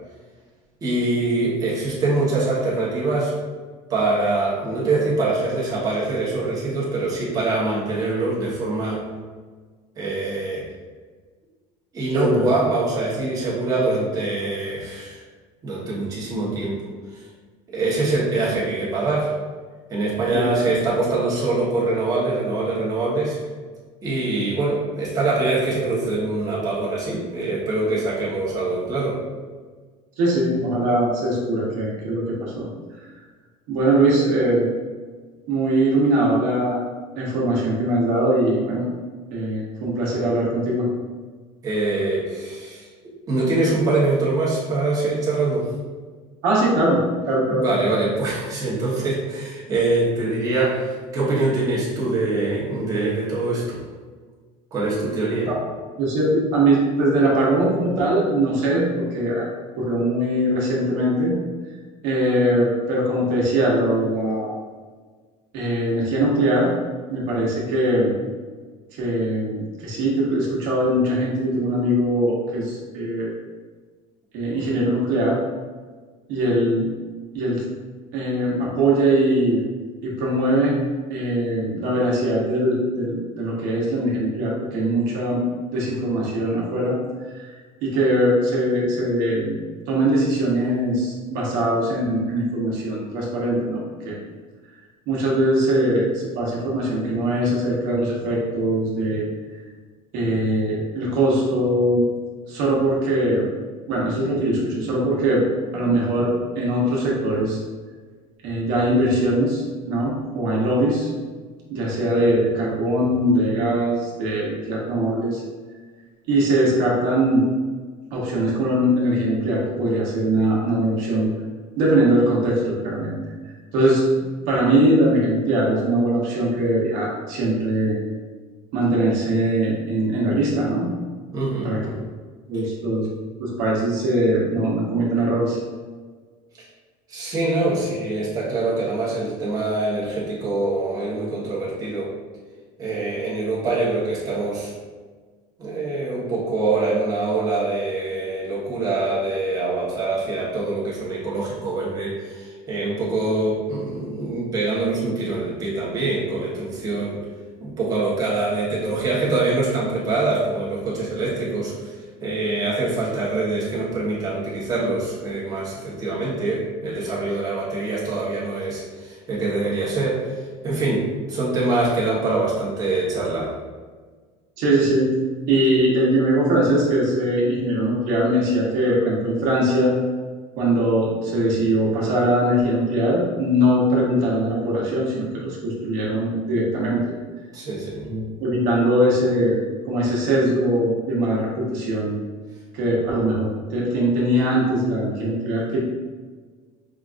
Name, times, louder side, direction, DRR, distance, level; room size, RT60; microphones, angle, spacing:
voice 1, 0.8-3.3 3.9-9.0 10.0-10.7 11.9-15.2 15.6-16.8 17.7-19.3 19.9-23.4 24.0-29.2 41.6-45.7 47.5-53.8 54.7-55.5 131.3-132.0 137.1-142.1 142.8-144.7 145.6-157.2 157.6-161.9 162.2-173.5 187.5-188.0, right 2 dB, 25° right, -7 dB, 1.0 m, -24 dB
voice 2, 12.1-12.5 20.3-20.4 30.2-32.7 33.7-34.7 35.5-36.8 37.2-38.8 39.3-40.9 46.4-47.0 47.3-47.6 55.5-55.6 56.0-59.5 59.8-61.3 62.0-64.6 65.5-66.7 67.1-68.2 68.9-73.3 74.3-75.4 76.3-76.9 77.3-77.6 78.1-79.6 80.0-80.8 81.1-85.4 85.7-87.0 87.3-87.5 87.8-89.6 89.9-94.2 95.1-99.3 100.1-102.0 102.5-103.5 103.9-105.4 105.7-107.6 108.4-111.1 111.7-115.4 116.3-117.4 118.1-121.3 121.8-123.2 123.4-128.0 128.7-130.9 131.6-131.8 132.5-133.1 133.4-135.6 174.6-175.1 175.5-180.0 180.6-187.1 188.0-189.6 189.9-192.2 192.7-195.8, right 1 dB, 75° right, -4 dB, 1.0 m, -21 dB
4.9 x 2.4 x 2.4 m, 1.5 s
cardioid pair, 150°, 14 cm